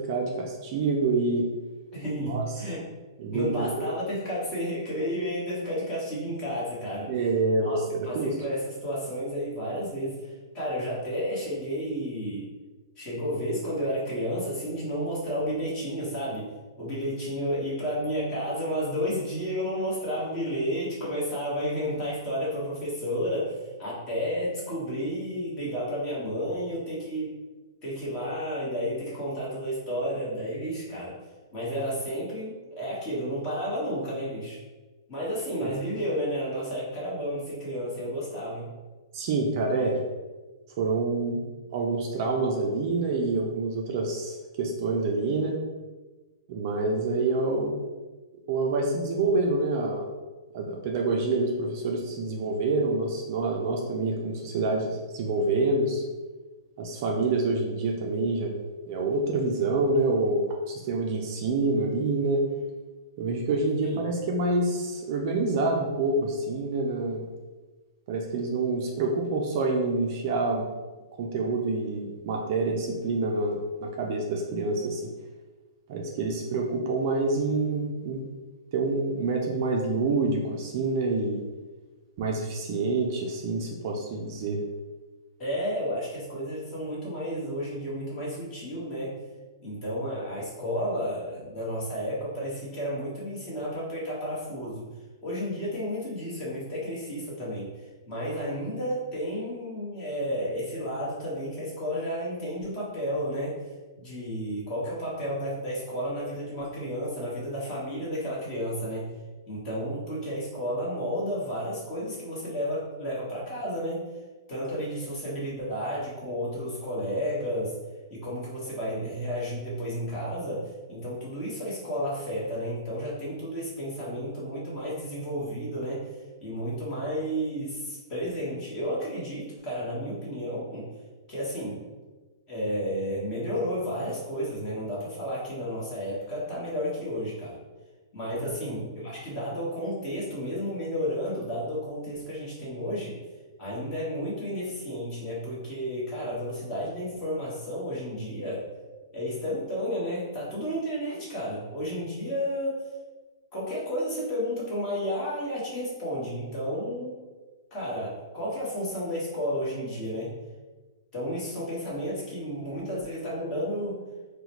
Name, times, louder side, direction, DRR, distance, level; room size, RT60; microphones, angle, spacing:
voice 1, 0.0-1.5 2.3-2.4 3.2-3.9 7.1-8.3 35.6-35.7 39.1-40.0 40.8-41.4 41.7-45.6 46.5-47.7 48.5-50.1 50.5-56.0 56.8-58.5 58.9-62.4 63.2-67.3 68.1-70.7 71.2-75.1 75.9-78.2 78.7-81.4 82.2-84.6 138.4-138.5, right 3 dB, 40° right, 0 dB, 0.4 m, -27 dB
voice 2, 1.9-2.8 3.3-7.1 7.6-12.5 13.0-16.5 16.8-27.3 27.8-31.2 31.5-34.6 35.1-38.7 63.8-64.0 85.4-89.2 89.6-94.8 95.2-103.6 104.0-109.1 109.5-114.1 114.5-117.8 118.1-126.1 126.4-130.8 131.3-131.8 132.5-137.6 138.1-143.1 143.6-148.7 149.1-152.8 153.5-157.1 157.7-160.3 161.1-164.0, equal, 25° left, -7 dB, 1.2 m, -32 dB
3.9 x 2.1 x 2.9 m, 1.3 s
hypercardioid pair, 160°, 2 cm